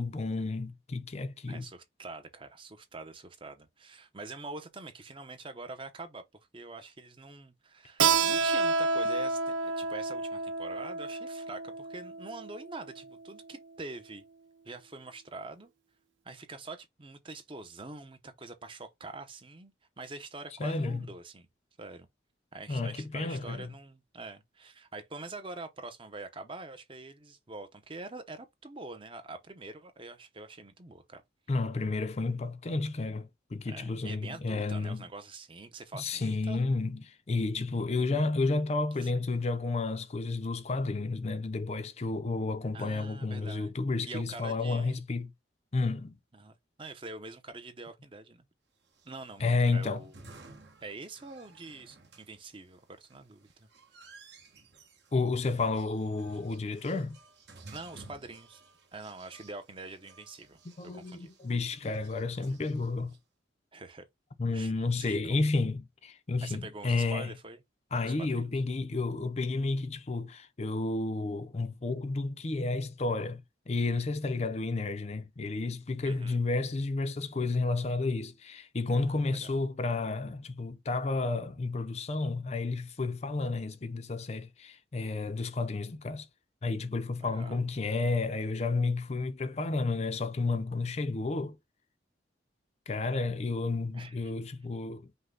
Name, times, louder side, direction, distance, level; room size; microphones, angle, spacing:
voice 1, 0.0-1.6 20.6-21.0 22.7-23.7 31.5-35.1 35.9-45.3 45.7-46.2 49.4-50.0 55.1-57.2 60.7-63.1 64.4-67.3 67.9-73.4 73.7-86.3 86.6-91.6 92.9-95.2, left 3 dB, 35° left, 0.5 m, -31 dB
voice 2, 1.5-14.2 14.6-15.7 16.2-21.5 21.8-22.1 22.5-31.2 33.6-36.6 39.0-39.1 42.7-43.7 44.1-45.0 46.3-48.5 49.0-50.2 50.8-53.7 57.7-58.6 58.9-60.6 60.9-61.3 62.4-62.6 63.7-64.0 64.5-65.2 66.4-67.6 68.0-68.5 76.0-76.4 79.1-79.6 87.2-87.6 93.9-94.3, right 3 dB, 25° right, 0.7 m, -45 dB
Keyboard (musical), 8.0-13.3, right 4 dB, 80° right, 0.5 m, -30 dB
sound 1, 48.9-63.2, right 3 dB, 65° right, 1.2 m, -56 dB
5.5 x 2.1 x 3.7 m
head